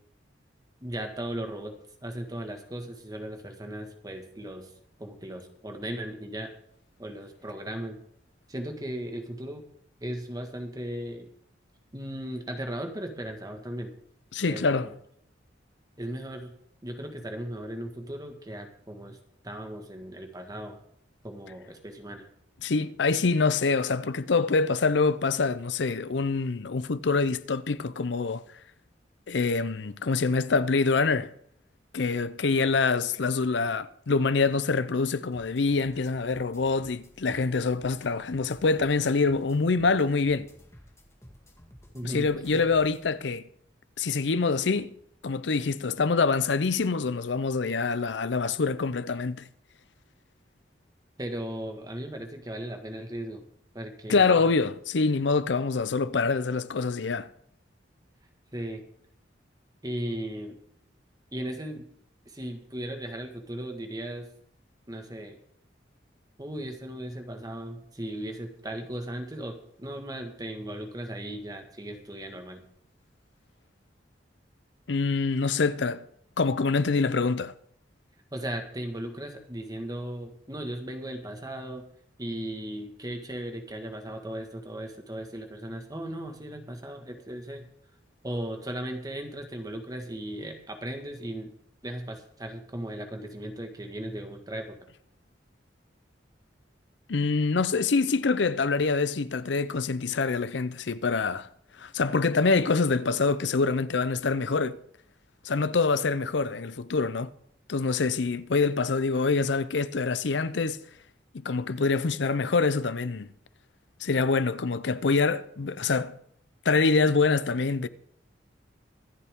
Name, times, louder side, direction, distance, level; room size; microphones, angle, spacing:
voice 1, 0.8-1.7 2.0-4.7 5.0-6.5 7.0-8.0 8.5-9.6 10.0-11.3 11.9-13.9 14.5-14.9 16.0-19.2 19.4-20.8 21.2-22.3 41.9-42.7 51.2-53.4 53.8-54.2 58.5-58.8 59.8-60.6 61.3-61.9 62.3-64.3 64.9-65.4 66.4-72.6 78.3-81.8 82.2-87.7 88.2-91.5 91.8-94.8, right 1 dB, 20° right, 1.6 m, -37 dB
voice 2, 14.3-14.9 22.6-28.4 29.3-31.3 31.9-40.5 42.0-43.4 44.0-44.9 45.2-49.5 54.1-57.3 74.9-76.0 76.4-77.5 97.1-101.5 101.8-104.8 105.4-107.3 107.7-110.8 111.3-113.3 114.0-116.2 116.6-117.9, left 4 dB, 70° left, 0.6 m, -25 dB
sound 1, 35.3-43.1, equal, 15° left, 1.8 m, -53 dB
24.5 x 8.3 x 3.7 m
head